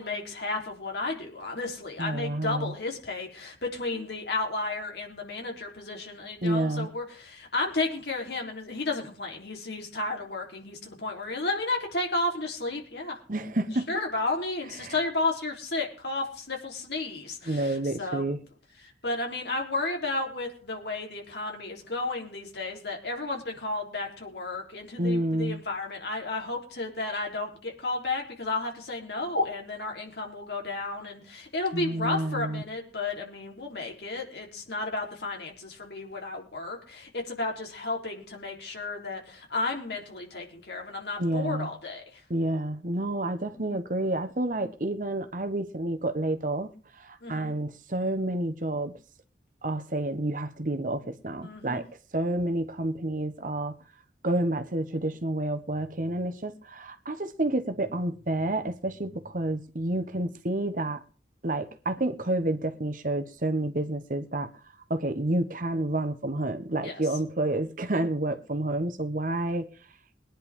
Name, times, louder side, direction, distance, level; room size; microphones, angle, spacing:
voice 1, 0.0-13.2 13.9-18.3 18.8-42.2 47.2-47.5 51.4-51.8 66.8-67.0, left 2 dB, 70° left, 3.7 m, -33 dB
voice 2, 2.0-2.7 6.4-6.9 13.3-13.9 14.8-14.9 17.5-18.4 25.0-25.6 31.7-32.6 41.2-41.7 42.3-46.7 47.0-49.0 49.6-51.9 52.1-53.8 54.2-61.0 61.4-64.5 64.9-69.7, right 1 dB, 50° right, 1.2 m, -29 dB
22.5 x 10.0 x 3.7 m
head